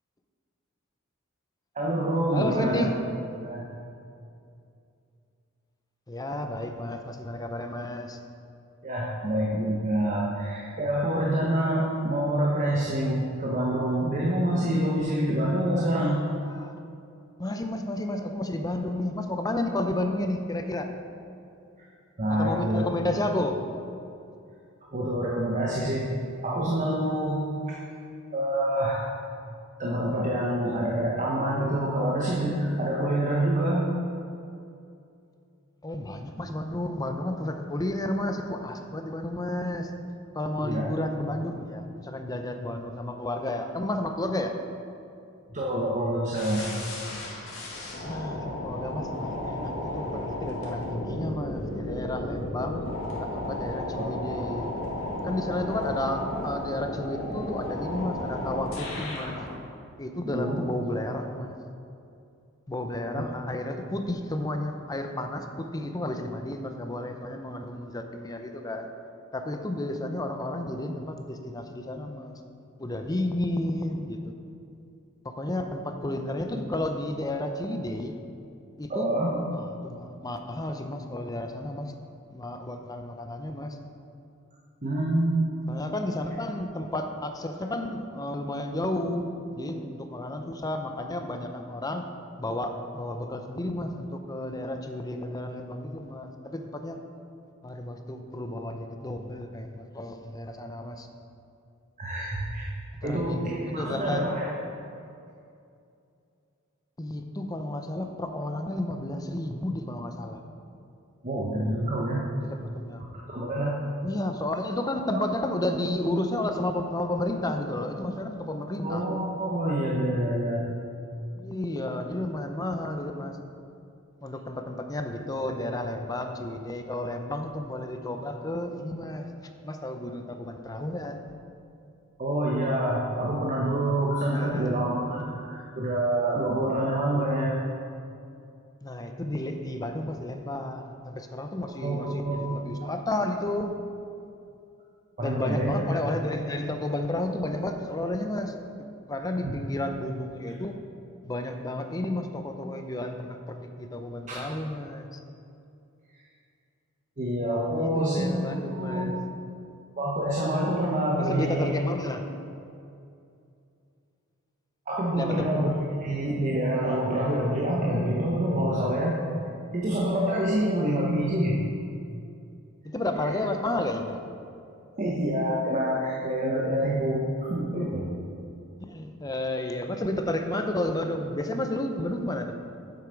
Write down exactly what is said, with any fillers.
Halo Om, Halo gimana? Freddy. Sehat? Ya, baik Mas. Mas gimana kabarnya Mas? Ya, baik juga. Ya, aku rencana mau refreshing ke Bandung. Dirimu masih domisili di Bandung nggak sekarang? Masih Mas, masih Mas. Aku masih di Bandung nih. Mas mau kemana nih kalau di Bandungnya nih kira-kira? Atau Nah, mau minta itu rekomendasi aku? aku butuh rekomendasi sih. Aku senang eh, tempat-tempat yang ada kayak taman gitu. Kalau ada sih ada kuliner juga. Oh banyak Mas Bandung. Bandung kan pusat kuliner Mas. Itu asik banget di Bandung Mas. Kalau mau Iya, liburan ke Bandung ya, misalkan jalan-jalan ke Bandung sama keluarga ya. Kamu Mas sama keluarga ya? betul kalau nggak bisa. Nah, sama keluarga Mas ini enaknya tuh pergi ke daerah tingginya Mas. Di daerah Lembang atau enggak daerah Ciwidey. Kan di sana itu kan ada eh, daerah Ciwidey itu tuh ada ini Mas, ada kawah putih Mas. Itu dalamnya tuh bau belerang Mas. Bau belerang, airnya tuh putih semuanya, air panas putih itu nggak bisa dimandiin mas, nggak boleh soalnya mengandung zat kimia gitu kan. Tapi itu biasanya orang-orang jadiin tempat destinasi di sana mas, udah dingin gitu. Pokoknya tempat kulinernya tuh kalau di daerah Ciwidey itu ah, itu ma- mahal sih mas kalau di daerah sana mas. Ma- buat makanan makanannya mas. Hmm, Soalnya kan di sana kan tempat aksesnya kan eh, lumayan jauh, jadi untuk makanan susah, makanya banyakan orang bawa bawa bekal sendiri mas untuk ke daerah Ciwidey ke daerah Lembang gitu mas. Tapi tempatnya ada mas tuh perlu bawa jaket double kayak mas kalau ke daerah sana mas. itu Kayak gitu. Itu mahal bahkan berapa ya? itu kalau nggak salah per orangnya lima belas ribu deh kalau nggak salah Wow, udah jangkau ya. tiket masuknya. Betul banget. Iya, soalnya itu kan tempatnya kan udah diurusnya oleh sama, pem- sama pemerintah gitu loh. Itu maksudnya kan ke pemerintah. Oh iya iya iya. Iya. Iya, jadi lumayan mahal gitu mas. Untuk tempat-tempatnya begitu, daerah Lembang, Ciwidey. Kalau Lembang itu boleh dicoba ke ini mas. Mas tahu Gunung Tangkuban Perahu kan? Oh iya, aku pernah dulu ke sana tapi udah lama banget. Udah dua puluh tahun yang lalu kayaknya. Nah itu di, di Bandung mas di Lembang. Sampai sekarang tuh masih masih jadi tempat Oh, wisata gitu. Dan paling banyak banget oleh-oleh dari, dari Tangkuban Perahu tuh banyak banget oleh-olehnya mas. Karena di pinggiran gunungnya itu banyak banget ini mas toko-toko yang jualan pernak-pernik di Tangkuban Perahu mas. iya, Itu aku sih daerah Bandung mas. waktu S M A itu pernah Mas lebih pergi. tertarik yang mana? Aku dulu Kenapa tuh? pernah pergi di, di daerah Tanjung Perahu ya, beli apa ya? Beli apa tuh kalau nggak salah ya. Itu satu paket isinya cuma lima biji. Itu berapa harganya mas mahal ya? Iya, kena kena tipu. Eh, iya, Mas lebih tertarik mana tuh kalau ke Bandung? Biasanya Mas dulu ke Bandung kemana tuh?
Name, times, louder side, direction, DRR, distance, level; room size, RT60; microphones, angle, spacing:
voice 1, 1.7-2.8 3.4-3.7 8.8-16.2 22.2-22.8 24.9-26.1 26.4-27.8 28.3-29.1 29.8-33.9 40.6-40.9 45.5-46.7 53.9-54.0 60.3-60.6 63.1-63.3 78.9-79.4 84.8-85.5 102.0-102.7 103.0-104.5 111.2-112.2 113.3-113.8 118.8-120.7 132.2-137.6 141.8-142.5 145.2-145.8 149.4-149.6 154.3-154.5 157.2-159.1 160.0-161.7 164.9-165.7 166.0-169.2 169.7-171.6 175.0-178.1, right 1 dB, 35° right, -3 dB, 1.0 m, -27 dB
voice 2, 2.3-2.9 6.1-8.2 16.4-16.7 17.4-20.9 22.3-23.6 35.8-39.9 40.3-44.6 48.0-52.8 53.2-54.8 55.2-59.4 60.0-61.6 62.7-68.9 69.3-72.4 72.8-74.3 75.2-78.1 78.8-79.1 79.5-81.9 82.3-83.8 85.7-89.3 89.5-92.0 92.4-97.0 97.6-101.1 103.0-104.3 107.0-110.4 112.5-113.0 114.0-119.0 121.4-123.4 124.2-129.3 129.6-131.2 134.3-134.8 138.8-143.8 145.2-148.5 149.1-150.8 151.2-155.2 157.8-159.2 161.2-162.3 165.1-165.5 172.8-174.2 178.8-182.6, left 1 dB, 20° left, 5 dB, 0.6 m, -32 dB
sound 1, 46.3-59.5, left 1 dB, 80° left, 2.2 m, -34 dB
8.0 x 7.8 x 5.2 m, 2.5 s
head